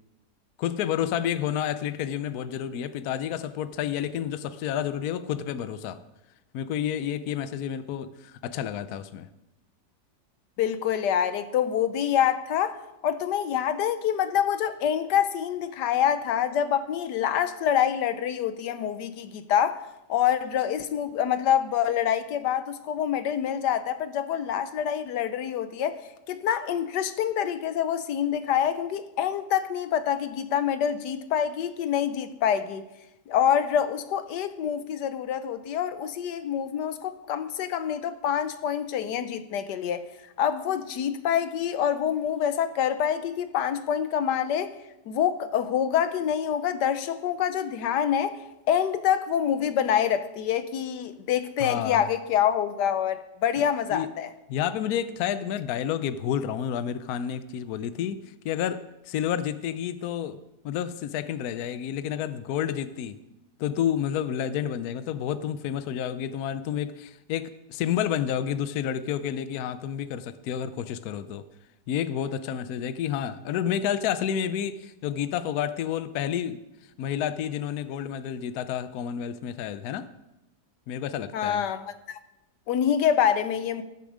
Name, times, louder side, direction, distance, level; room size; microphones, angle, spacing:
voice 1, 0.6-6.0 6.5-9.3 51.6-52.1 53.6-54.1 54.5-58.2 58.4-60.4 60.6-63.2 63.6-71.4 71.9-76.6 77.0-80.1 80.9-81.6, left 9 dB, 70° left, 1.1 m, -30 dB
voice 2, 10.6-12.8 13.0-19.8 20.1-26.0 26.3-32.8 33.3-40.0 40.4-44.7 45.1-48.4 48.7-54.3 81.3-82.2 82.7-83.8, left 9 dB, 85° left, 1.4 m, -26 dB
19.0 x 6.8 x 5.0 m
omnidirectional pair, 1.8 m